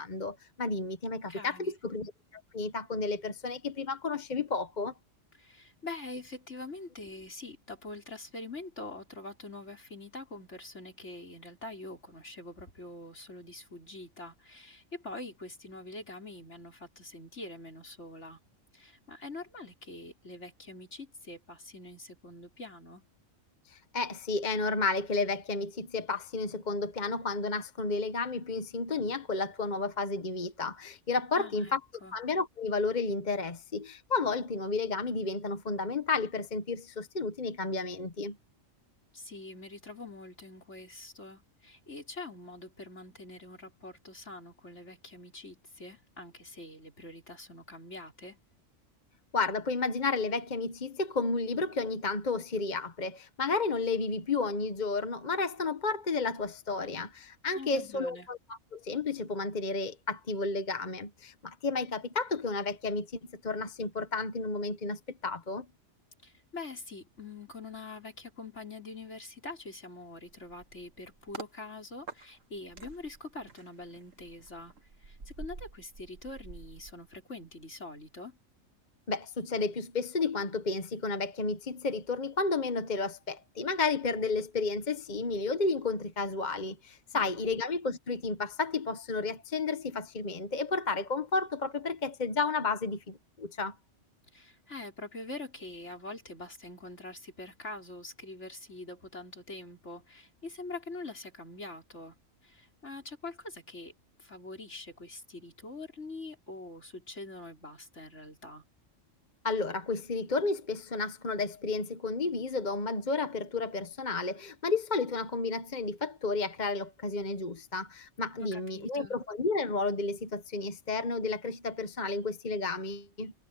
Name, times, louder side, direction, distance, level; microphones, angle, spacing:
voice 1, 0.0-4.9 23.7-31.8 32.1-38.3 49.3-65.7 79.1-93.7 109.4-123.3, left 3 dB, 40° left, 1.2 m, -32 dB
voice 2, 1.3-1.7 5.4-18.4 18.7-23.1 31.4-32.2 39.1-48.4 57.6-58.3 66.2-74.7 75.0-78.4 87.1-87.5 94.3-102.1 102.4-103.9 104.2-108.6 118.4-119.2, left 2 dB, 65° left, 5.9 m, -44 dB
sound 1, 70.3-71.5 72.1-77.6 78.0-78.2, right 4 dB, 85° right, 2.3 m, -48 dB
omnidirectional pair, 1.3 m